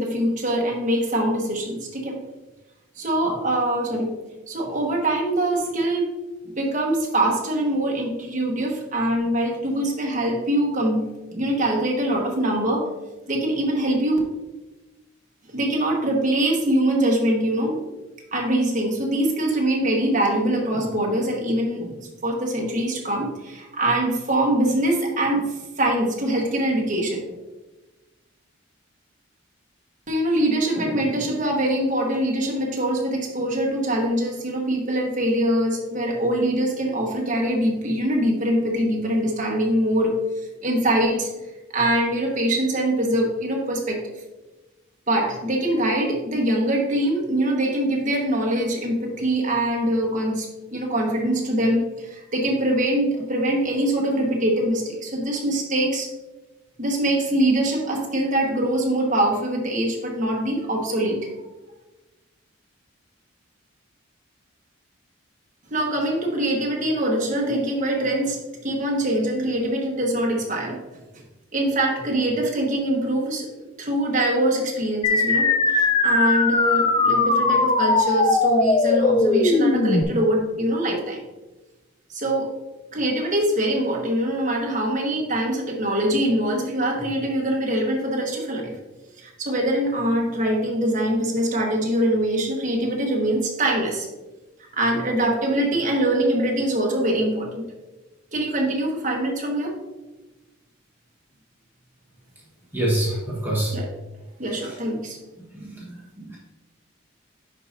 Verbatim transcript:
the future and make sound decisions. ठीक है. So uh, sorry. So over time the skill becomes faster and more intuitive, and while tools may help you com- you know calculate a lot of number, they can even help you, they cannot replace human judgment, you know, and reasoning. So these skills remain very valuable across borders and even for the centuries to come. And from business and science to healthcare and education. So, you know, leadership and mentorship are very important. Leadership matures with exposure to challenges, you know, people and failures, where all leaders can often carry a deep, you know, deeper empathy, deeper understanding, more insights, and you know, patience and preserve, you know, perspective. But they can guide the younger team. You know, they can give their knowledge, empathy, and uh, cons- you know, confidence to them. They can prevent prevent any sort of repetitive mistakes. So this mistakes this makes leadership a skill that grows more powerful with age, but not the obsolete. Now, coming to creativity and original thinking, why trends keep on changing, creativity does not expire. In fact, creative thinking improves through diverse experiences, you know, and uh, like different type of cultures, stories, and observations that are collected over, you know, lifetime. So creativity is very important. You know, no matter how many times the technology involves, if you are creative, you're going to be relevant for the rest of your life. So whether in art, writing, design, business strategy, or innovation, creativity remains timeless. And adaptability and learning ability is also very important. Can you continue for five minutes from here? Yes, of course. Yeah. Yeah, sure. Thanks.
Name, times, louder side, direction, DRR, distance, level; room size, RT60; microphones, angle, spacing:
voice 1, 0.0-2.2 3.0-4.1 4.5-6.1 6.4-12.9 13.3-14.2 15.5-17.9 18.3-21.9 22.2-27.2 30.1-41.3 41.7-44.0 45.1-50.5 50.7-56.1 56.8-61.4 65.7-70.8 71.5-81.2 82.1-82.5 82.9-88.8 89.2-94.1 94.7-97.7 98.3-99.8 103.7-103.9 104.4-105.2, right 1 dB, 40° right, 0 dB, 1.3 m, -23 dB
sound 1, 75.0-80.0, left 3 dB, 25° left, 0.4 m, -19 dB
voice 2, 102.7-103.7 105.5-105.9 106.2-106.4, right 1 dB, 10° right, -6 dB, 1.4 m, -25 dB
10.5 x 4.7 x 2.6 m, 1.1 s
head